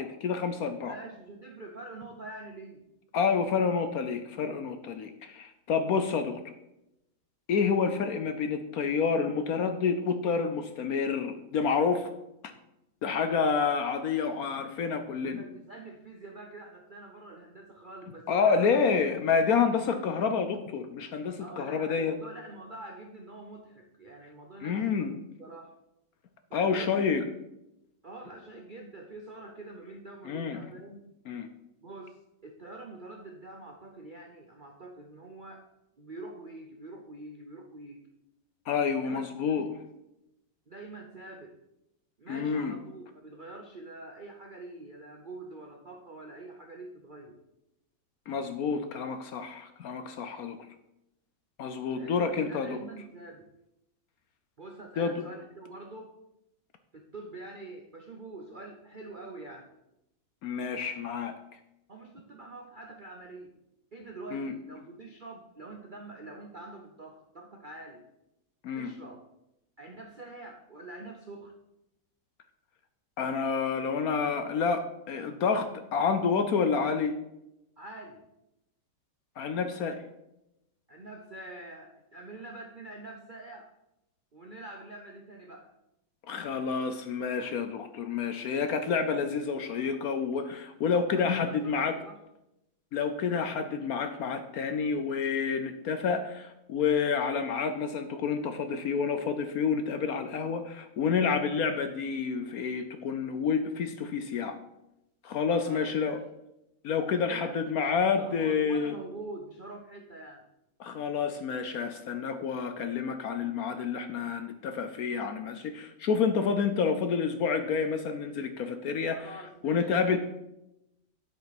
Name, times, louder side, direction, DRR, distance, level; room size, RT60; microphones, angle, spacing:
voice 1, 0.0-0.9 3.1-6.4 7.5-12.1 13.0-15.4 18.3-22.1 24.6-25.2 26.5-27.2 30.3-30.6 31.3-31.5 38.7-39.7 42.3-42.7 48.3-50.6 51.6-52.8 55.0-55.1 60.4-61.3 64.3-64.5 68.6-68.9 73.2-77.2 79.4-80.0 86.3-92.0 92.9-104.6 105.2-106.2 106.8-109.0 110.8-119.3 119.6-120.2, left 5 dB, 65° left, 8 dB, 1.0 m, -29 dB
voice 2, 0.9-2.9 15.2-19.1 21.4-25.7 26.5-26.9 28.0-31.0 31.8-35.7 36.0-38.1 38.9-39.7 40.7-41.6 42.2-47.4 51.9-53.5 54.6-56.1 56.9-59.7 61.9-63.6 63.9-68.1 68.7-69.2 69.8-71.5 77.8-78.2 80.9-83.7 84.3-85.7 91.1-92.2 105.5-106.2 107.0-107.6 108.2-110.4 118.9-120.2, right 2 dB, 50° right, 1 dB, 0.6 m, -45 dB
10.0 x 7.8 x 4.1 m, 0.88 s
omnidirectional pair, 2.0 m